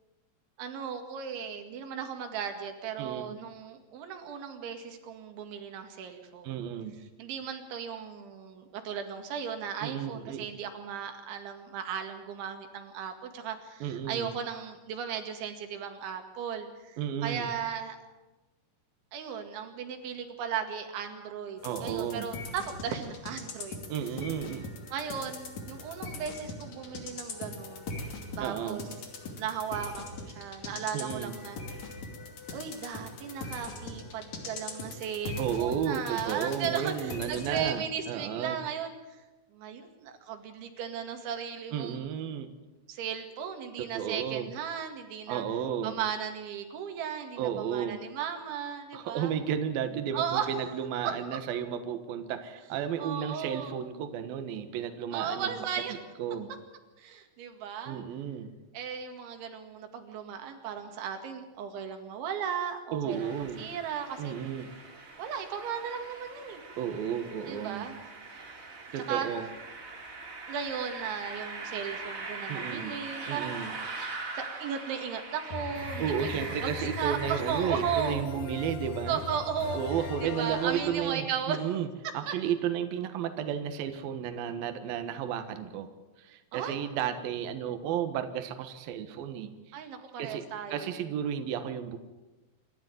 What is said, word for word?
Ano ako, eh, hindi naman ako ma-gadget pero Mm. nung unang-unang beses kong bumili ng cellphone, Mm. hindi man 'to yung katulad nung sa'yo na iPhone Mm, kasi hindi ako maalam maalam gumamit ng Apple tsaka Mm. ayoko ng 'di ba medyo sensitive ang Apple. Kaya Mm. ayun, ang pinipili ko palagi Android, ngayon Oo. pero top of the line ng Android. Mm. Ngayon, yung unang beses kong bumili ng gano'n, Oo. tapos nahawakan ko siya, naalala ko lang Mm. na, "Uy, dati naka-keypad ka lang na cellphone, Oo, ah." Parang totoo. gano'n, Ngayon ano na, nag-reminisce bigla. oo. Ngayon ngayon nakabili ka na ng sarili mong Mm. cellphone, hindi na Totoo. secondhand, hindi na Oo. pamana ni kuya, hindi na pamana Oo. ni mama, 'di Oo, ba? may gano'n dati 'di ba Oo. 'pag pinaglumaan na sa'yo mapupunta. Alam mo yung unang Oo. cellphone ko gano'n, eh, Oo, pinaglumaan ng parehas tayo. kapatid ko. 'Di ba? Mm. Eh, yung mga gano'ng napaglumaan parang sa atin okey lang mawala, okey lang Oo. masira kasi Mm. wala, eh, pamana lang naman 'yun, eh, Oo, 'di oo. ba? Tsaka Totoo. ngayon na yung cellphone ko na Mm, nabili parang mm. sa ingat na ingat ako, hindi Oo, siyempre kasi ikaw na pwedeng yung ano, eh, ikaw na yung oo. bumili 'di ba? Oo, Oo, ako 'di rin alam ba? mo ito na Aminin mo, yung ikaw? mm, actually ito na yung pinakamatagal na cellphone na na na na nahawakan ko. Kasi Ah. dati ano ko, bargas ako sa cellphone, eh. Ay naku, parehas Kasi kasi tayo. siguro hindi ako yung bu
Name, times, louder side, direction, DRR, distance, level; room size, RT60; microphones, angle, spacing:
voice 1, 0.6-6.5 7.2-18.0 19.1-23.8 24.9-28.0 28.4-28.9 29.3-31.6 32.5-39.2 39.5-42.1 42.9-45.4 45.8-49.4 50.1-50.5 53.0-53.8 55.1-55.9 57.0-58.0 58.7-63.3 63.6-64.3 65.2-66.6 67.5-68.0 69.0-69.3 70.5-73.5 74.3-78.2 79.1-79.8 80.2-81.6 82.3-82.4 86.5-86.8 89.7-90.9, right 7 dB, 90° right, 5 dB, 4.5 m, -36 dB
voice 2, 3.0-3.4 6.4-6.9 9.8-10.5 13.8-14.3 17.0-17.5 21.6-22.3 23.9-24.7 28.4-28.9 30.9-31.3 35.4-38.6 41.7-42.5 43.8-44.5 45.3-46.0 47.4-48.0 48.9-55.5 55.9-56.5 57.9-58.5 62.9-63.7 64.2-64.7 66.8-67.9 68.9-69.5 72.5-72.9 73.3-73.8 76.0-79.2 79.7-81.9 82.1-85.9 86.2-89.8 90.2-90.5 90.7-92.0, right 8 dB, 65° right, 7 dB, 2.8 m, -33 dB
sound 1, 21.6-37.8, left 2 dB, 45° left, 3.4 m, -41 dB
sound 2, 63.1-78.1, right 3 dB, 25° right, 2.0 m, -42 dB
sound 3, 75.5-81.1, left 5 dB, 65° left, 2.6 m, -39 dB
26.5 x 13.0 x 9.3 m, 1.1 s
omnidirectional pair, 5.2 m